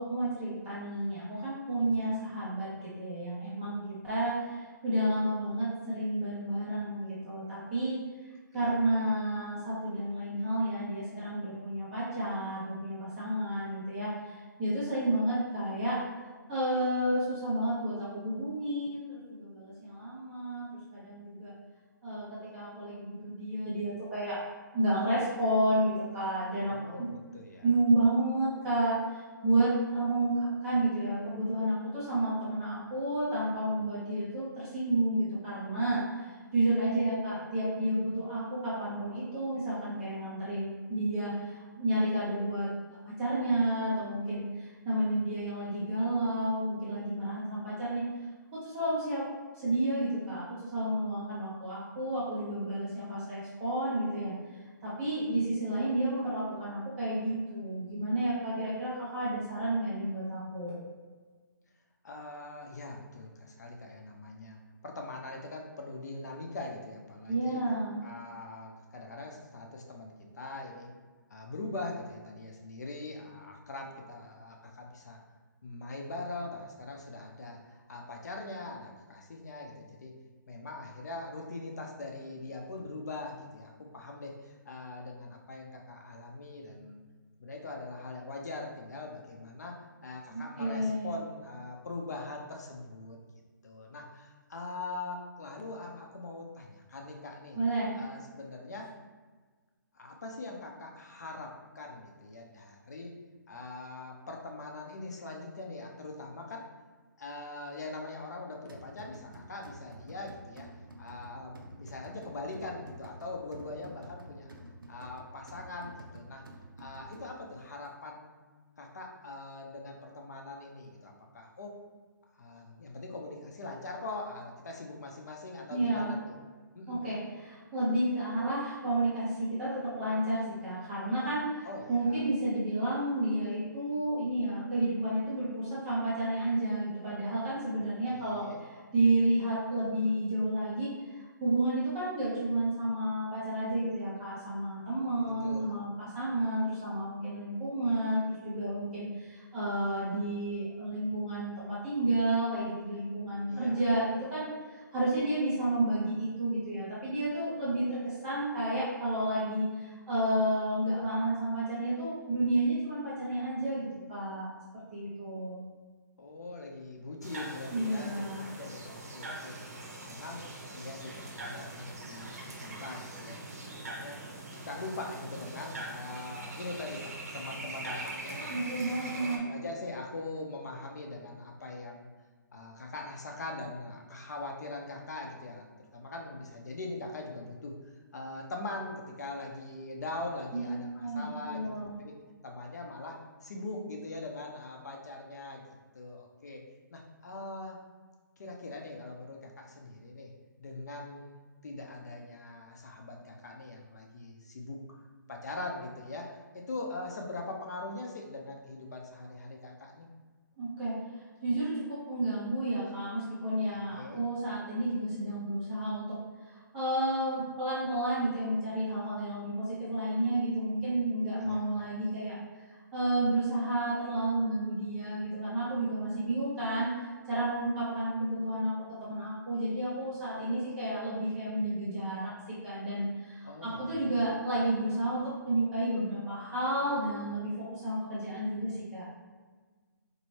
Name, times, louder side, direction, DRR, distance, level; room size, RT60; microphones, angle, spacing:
voice 1, 0.0-8.0 8.5-16.0 16.5-21.5 22.0-24.4 24.7-27.1 27.6-36.0 36.5-42.7 43.0-48.0 48.5-49.3 49.5-50.4 50.7-54.3 54.8-60.8 67.3-68.0 90.3-91.1 97.5-97.9 125.7-126.1 126.9-164.5 164.7-165.6 167.7-168.4 178.5-179.4 190.5-190.7 191.0-191.9 210.6-211.0 211.4-216.2 216.5-222.4 222.9-226.9 227.3-228.7 229.0-232.3 232.6-239.0, right 1 dB, 5° right, -11 dB, 0.4 m, -31 dB
voice 2, 1.9-2.3 8.5-8.7 26.6-27.7 62.0-67.6 68.0-70.9 71.3-75.2 75.6-80.1 80.5-87.0 87.4-93.2 93.6-97.6 98.0-98.9 99.9-103.1 103.5-106.6 107.2-110.7 111.0-114.6 114.9-116.4 116.8-118.4 118.8-121.8 122.3-126.4 126.7-127.0 131.6-132.3 138.1-138.6 145.2-145.7 153.5-153.8 166.2-169.7 170.0-170.5 170.7-174.2 174.5-178.6 179.4-182.1 182.5-185.7 185.9-187.8 188.1-191.6 192.0-192.1 192.4-195.6 195.9-196.6 196.9-197.8 198.4-200.3 200.6-205.0 205.3-210.1 213.7-214.2 221.4-221.9 233.4-234.1, left 2 dB, 55° left, 1 dB, 0.6 m, -42 dB
sound 1, 108.7-117.6, right 1 dB, 85° right, 0.6 m, -49 dB
sound 2, 167.2-179.4, right 2 dB, 45° right, 0.7 m, -42 dB
4.1 x 2.7 x 3.0 m, 1.4 s
hypercardioid pair, 175°, 11 cm